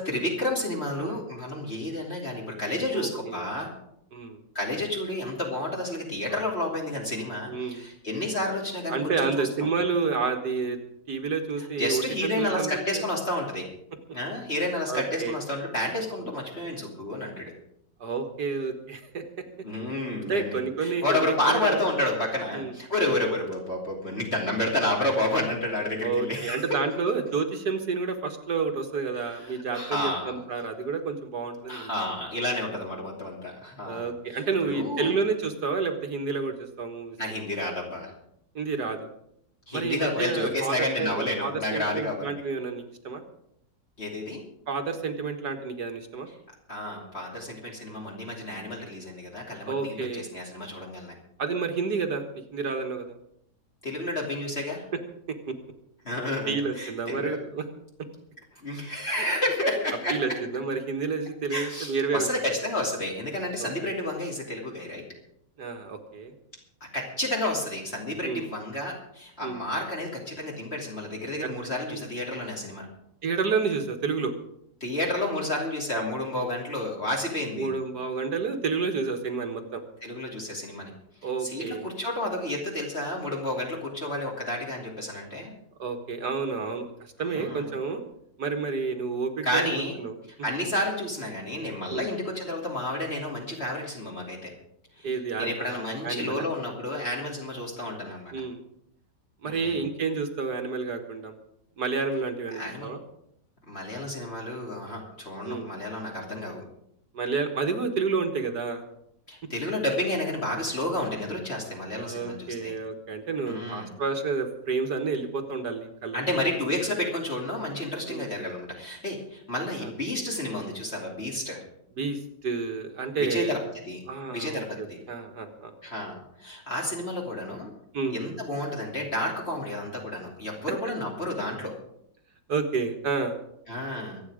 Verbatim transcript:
'త్రివిక్రమ్' సినిమాలు మనం ఏదన్నా గాని ఇప్పుడు 'ఖలేజా' ఓకే. చూసుకోబ్బా. హ్మ్. 'ఖలేజా' చూడు ఎంత బావుంటదసలకి థియేటర్‌లో ఫ్లాప్ అయింది గాని సినిమా. హ్మ్. ఎన్ని సార్లొచ్చినా గాని అంటే కూర్చొని అంత చూస్తాం. సినిమాలు అది టీవీలో చూసి జస్ట్ ఓటీటీలో హీరోయిన్ అలా చూడడం స్కర్ట్ కంటే ఏసుకొని వస్తా ఉంటది. ఆ! హీరోయిన్ అలా స్కర్ట్ ఓకే. ఏసుకొని వస్తా ఉంటది. "ప్యాంట్ ఏసుకుంటాం మర్చిపోయావేంటి సుబ్బు" అని అంటాడు. ఓకే. ఓకే. హ్మ్. అంటే అది. కొన్ని కొన్ని వాడొకడు పాట రీమేక్‌లు పాడుతూ ఉంటాడు ఒక పక్కన. హ్మ్. "ఒరేయ్! ఒరేయ్! ఒరేయ్! అబ్బబ్బబ్బా! నీకు దండం పెడతాను ఆపరా బాబు" అని అంటాడు ఆడి దగ్గరికెళ్ళి. ఓకే. అంటే దాంట్లో జ్యోతిష్యం సీన్ గూడా ఫస్ట్‌లో ఒకటొస్తది గదా! మీ జాతకం చెప్తాం ఆ! సార్ అది గూడా కొంచెం బావుంటదని ఆ! విన్నాను. ఇలానే ఉంటదన్నమాట మొత్తం అంతా. ఆ! ఓకే. అంటే నువ్వు ఇప్పుడు ఈ తెలుగులోనే చూస్తావా? లేకపోతే హిందీలో గూడా చూస్తావా మూవీస్? నాకు హిందీ రాదబ్బా! హిందీ రాదు. మరి ఈ హిందీలో మధ్య ఒకవేళ జోకేసినా ఫాదర్ గాని నేను సెంటి నవ్వలేను. ఫాదర్ నాకు రాదు సెంటిమెంట్ కాబట్టి. లాంటివేమైనా నీకిష్టమా? ఏదేది? ఫాదర్ సెంటిమెంట్ లాంటివి నీకేమైనా ఇష్టమా? ఆ! 'ఫాదర్ సెంటిమెంట్' సినిమా మొన్న ఈ మధ్యన 'యానిమల్' రిలీజ్ అయింది గదా! కళ్ళమ్మట ఓకే. నీళ్లొచ్చేసినాయి ఆ సినిమా చూడంగాల్నే. అది మరి హిందీ గదా! నీకు హిందీ రాదన్నావు గదా! తెలుగులో డబ్బింగ్ చూసాగా. డీలొచ్చిందా మరి? తెలుగులో అప్పీలొచ్చిందా? మరి హిందీలో చూసి తెలుగులో చూస్తే వేరు వేరు వస్తది. ఉంటది. ఖచ్చితంగా వస్తది. ఎందుకనంటే okay. 'Sandeep Reddy Vanga' is a Telugu guy right? ఆ! ఓకే. ఆ! ఖచ్చితంగా వస్తది. 'సందీప్ రెడ్డి హ్మ్. వంగ' ఆ హ్మ్. మార్క్ అనేది ఖచ్చితంగా దింపాడు సినిమాలో. దగ్గర దగ్గర మూడు సార్లు ఖచ్చితంగా. చూసా థియేటర్‌లోనే ఆ సినిమా. థియేటర్‌లోనే చూసావు తెలుగులో. థియేటర్‌లో మూడు సార్లు చూసా. మూడుంబావు గంటలు వాసిపోయింది. మూడు పావు గంటలు తెలుగులో చూసావు సినిమాని మొత్తం. తెలుగులో చూసా సినిమాని. ఓకే. సీట్‌లో కూర్చోవటం అదొక ఎత్తు తెలుసా? మూడుంబావు గంటలు కూర్చోవాలి ఒక్కధాటిగా అని చెప్పేసనంటే. ఓకే. అవును. అవును. కష్టమే హ్మ్. కొంచెం. మరి మరి నువ్వు ఓపికతోనే కానీ కూర్చున్నావు. అన్ని సార్లు చూసినా గాని నేను మళ్ళా హ్మ్. ఇంటికొచ్చిన తర్వాత మా ఆవిడ, నేను మంచి ఫేవరైట్ సినిమా మాకైతే. ఏది ఆహ్, నేనెప్పుడైనా ఆహ్, మంచి యానిమలా? లోలో ఉన్నప్పుడు 'యానిమల్' సినిమా చూస్తా ఉంటాననమాట. హ్మ్. మరి హ్మ్. ఇంకేం చూస్తావు యానిమల్ గాకుండా? మలయాళం లాంటివేమైనా యానిమల్ చూస్తావా? మలయాళం సినిమాలు అహా! చూడను. హ్మ్. మలయాళం నాకర్థం కావు. మలయాళం అది గూడా తెలుగులో ఉంటాయి గదా! తెలుగులో డబ్బింగ్ అయినా గాని బాగా స్లోగా ఉంటాయి. నిద్రొచ్చేస్తాయి మలయాళం సినిమాలు ఓకే. చూస్తే. ఓకే. అంటే నువ్వు హ్మ్. ఫాస్ట్ ఫాస్ట్‌గా ఫ్రేమ్స్ అన్నీ ఎళ్ళిపోతూ ఉండాలి కళ్ళ అంటే ముందు. మరీ టూ ఎక్స్‌లో పెట్టుకొని చూడను. మంచి హ్మ్. ఇంట్రెస్టింగ్‌గా జరగాలనమాట. ఏయ్! మళ్ళా ఈ ఆ! 'బీస్ట్' సినిమా ఉంది చూసావా 'బీస్ట్'? 'బీస్ట్' అంటే విజయ్ దళపతిది. ఆ! విజయ్ ఓకే. దళపతిది. ఓకే. ఆ! ఆ! ఆ! ఆ! ఆ సినిమాలో కూడాను హ్మ్. ఎంత బావుంటదంటే డార్క్ కామెడీ అదంతా కూడాను. ఎవ్వరు కూడా నవ్వరు దాంట్లో. ఓకే. ఆ! ఆ!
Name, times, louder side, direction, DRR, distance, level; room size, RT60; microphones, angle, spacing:
voice 1, 0.0-3.7 4.5-9.7 11.8-13.7 14.1-17.5 19.6-26.8 29.1-30.3 31.7-35.2 37.2-38.1 39.7-42.3 44.0-44.4 46.7-51.1 53.8-54.8 56.0-57.4 58.5-60.4 61.5-65.0 66.8-72.9 74.8-77.7 80.0-80.9 81.4-85.5 87.2-87.7 89.4-89.9 90.4-94.5 95.0-98.3 99.4-99.8 102.5-102.9 103.7-106.6 109.3-112.7 113.4-113.9 116.1-121.6 123.2-123.6 123.9-124.0 124.3-125.0 125.8-127.7 128.1-131.7 133.7-134.2, left 1 dB, 35° left, -3 dB, 3.2 m, -30 dB
voice 2, 2.9-3.5 4.1-4.4 6.3-6.4 7.5-7.9 8.9-10.8 11.1-13.1 14.9-15.4 16.2-16.3 18.0-19.2 20.2-21.8 22.5-22.7 24.4-24.5 26.0-31.9 33.9-37.2 38.6-39.0 39.7-43.2 44.7-46.3 49.7-50.3 51.4-52.2 52.5-53.1 55.5-55.6 56.5-57.6 60.1-62.6 63.6-63.7 65.6-66.3 68.2-68.5 69.4-69.6 71.4-71.6 71.9-72.0 73.2-74.3 77.5-79.8 81.2-81.9 85.8-86.9 87.2-88.0 88.4-89.7 90.0-90.1 91.9-92.1 95.0-96.5 98.3-98.6 99.4-101.3 101.8-103.0 105.4-105.7 107.1-108.8 111.9-116.3 118.1-118.3 119.8-119.9 122.0-123.6 124.1-125.7 127.9-128.2 132.5-133.3, right 4 dB, 65° right, 5 dB, 1.9 m, -30 dB
24.0 x 9.0 x 5.0 m, 0.76 s
omnidirectional pair, 1.9 m